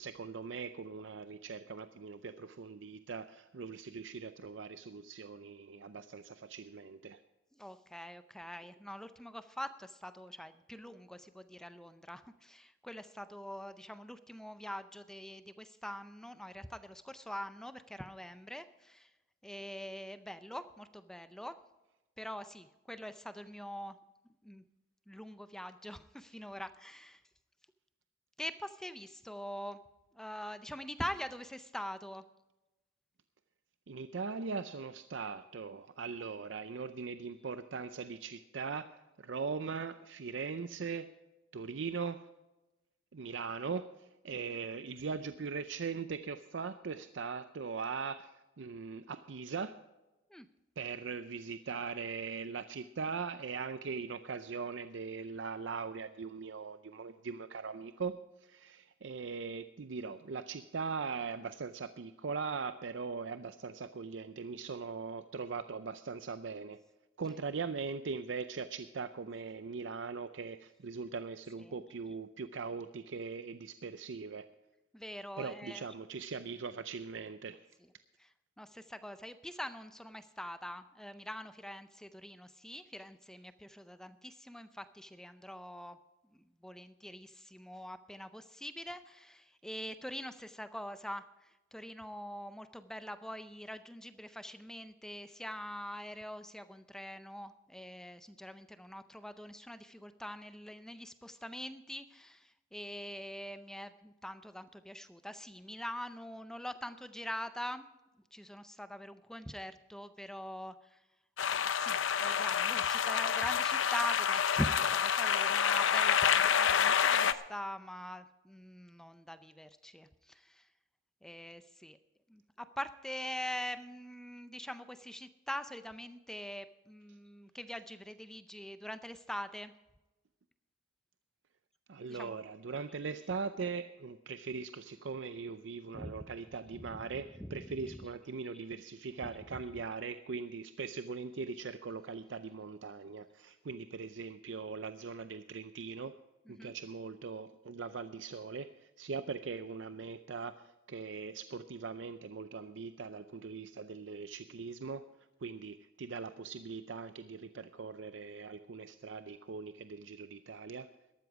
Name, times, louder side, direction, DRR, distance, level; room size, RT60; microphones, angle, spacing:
voice 1, 0.0-7.2 33.9-41.1 41.5-42.3 43.1-49.8 50.8-66.8 67.2-74.5 75.4-77.7 131.9-146.1 146.5-155.0 155.4-160.9, right 5 dB, 75° right, 11 dB, 0.5 m, -40 dB
voice 2, 7.6-19.1 19.4-21.6 22.2-24.0 24.4-24.6 25.1-27.2 28.4-29.8 30.1-32.2 50.3-50.5 71.6-71.8 74.9-75.8 78.2-78.3 78.6-86.0 86.3-107.9 108.3-111.0 111.6-120.7 121.2-122.0 122.3-129.7 132.1-132.4 135.9-136.1 136.7-136.9 137.4-138.1 146.5-146.7, equal, 5° left, 11 dB, 0.5 m, -44 dB
sound 1, 111.4-117.3, left 8 dB, 85° left, 0.7 m, -28 dB
13.0 x 13.0 x 4.8 m, 1.0 s
head